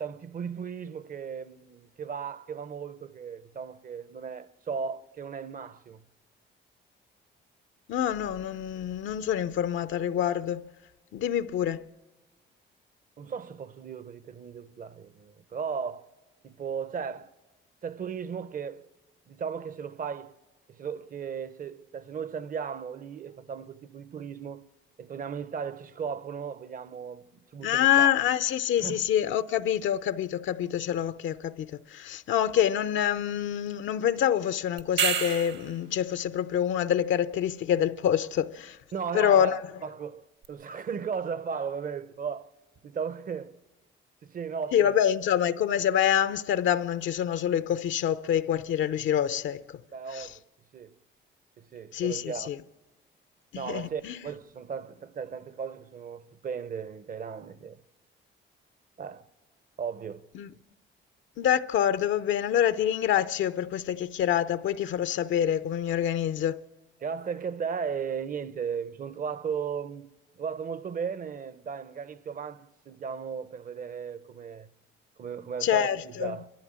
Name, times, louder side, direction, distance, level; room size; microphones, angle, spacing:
voice 1, 0.0-6.0 13.2-16.1 16.4-17.3 17.8-18.9 19.3-20.4 20.7-24.7 25.0-28.1 28.8-29.1 38.9-39.6 39.8-42.5 42.8-43.6 44.2-44.9 49.9-50.4 50.7-51.0 51.6-52.5 53.5-57.8 59.0-59.2 59.8-60.3 67.0-74.7 75.2-76.5, right 6 dB, 45° right, 0.8 m, -36 dB
voice 2, 7.9-10.7 11.1-11.9 27.6-38.8 39.1-39.7 44.7-49.8 50.1-50.3 51.9-52.6 53.5-54.2 60.3-60.5 61.4-66.6 75.6-76.4, left 10 dB, 75° left, 0.6 m, -26 dB
sound 1, 34.8-35.8 40.4-40.5, right 7 dB, 60° right, 1.5 m, -28 dB
28.5 x 13.5 x 7.4 m
cardioid pair, 90°, 20 cm